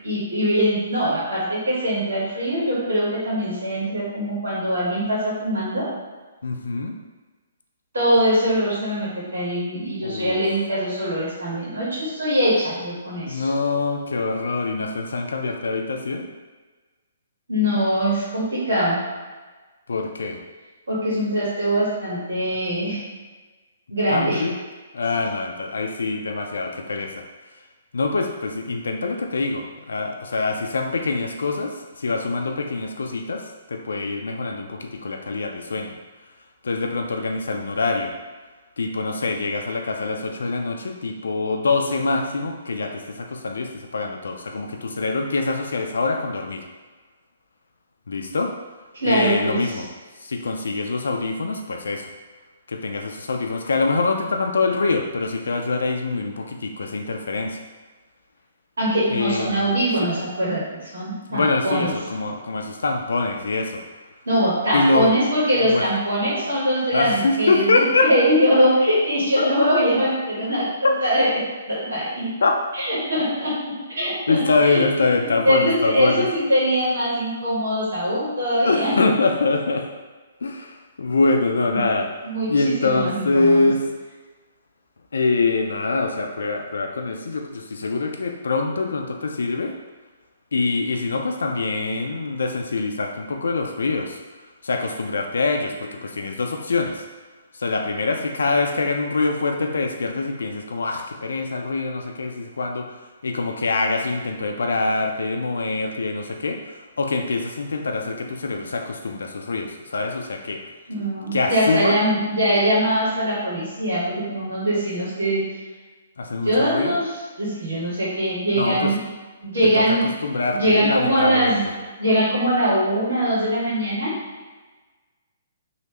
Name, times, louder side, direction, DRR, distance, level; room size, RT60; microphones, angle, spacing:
voice 1, 0.0-5.8 7.9-13.5 17.5-19.0 20.9-23.0 23.9-24.4 49.0-49.6 58.8-61.9 64.2-71.3 71.6-72.3 72.7-73.5 73.9-74.4 74.6-74.8 75.4-79.0 81.7-81.8 82.2-83.7 110.9-115.4 116.4-117.0 117.4-119.0 119.4-120.1 120.5-121.7 122.0-124.1, equal, 75° right, -8 dB, 1.5 m, -22 dB
voice 2, 6.4-6.9 10.0-10.4 13.3-16.2 19.9-20.4 24.1-24.6 24.9-27.2 27.9-35.9 36.6-38.1 38.8-46.6 48.1-48.5 49.0-49.9 50.2-52.1 52.7-57.6 59.1-59.7 60.0-60.1 61.3-63.8 64.7-65.1 65.6-65.9 66.9-68.1 69.4-69.5 70.8-70.9 72.4-72.6 74.3-76.3 78.6-79.9 80.4-82.1 82.5-83.8 85.1-89.7 90.5-94.2 94.6-97.0 97.5-110.6 111.3-112.0 116.2-117.0 118.5-118.9 119.6-121.7, left 3 dB, 75° left, 3 dB, 0.5 m, -24 dB
3.2 x 2.8 x 3.0 m, 1.3 s
figure-of-eight pair, 130°, 0 cm